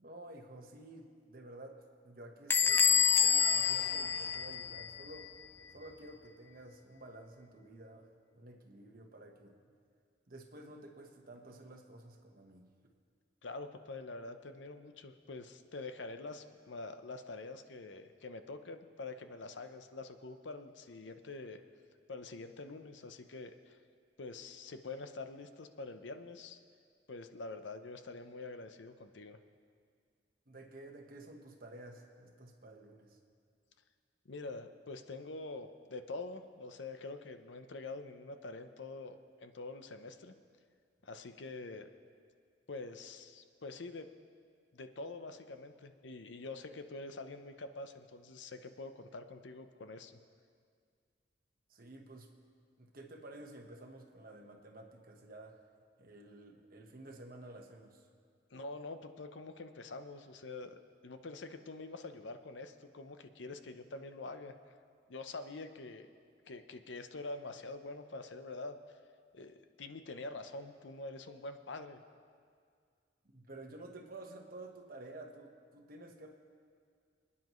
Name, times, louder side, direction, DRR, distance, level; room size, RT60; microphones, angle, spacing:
voice 1, 0.0-5.3 5.7-8.1 8.3-9.5 10.3-12.7 30.5-33.2 51.7-52.3 52.8-55.6 56.0-58.0 73.3-76.3, right 2 dB, 50° right, 2 dB, 1.3 m, -52 dB
Bell / Squeak, 2.5-5.0, left 7 dB, 10° left, 0.3 m, -27 dB
voice 2, 13.4-21.6 22.1-23.8 24.2-26.6 27.1-29.4 34.2-40.3 41.0-41.9 42.7-44.1 44.7-50.2 58.5-60.7 61.0-64.5 65.1-66.1 66.5-68.8 69.3-72.0, left 3 dB, 75° left, 8 dB, 0.8 m, -46 dB
28.5 x 9.8 x 3.1 m, 2.2 s
head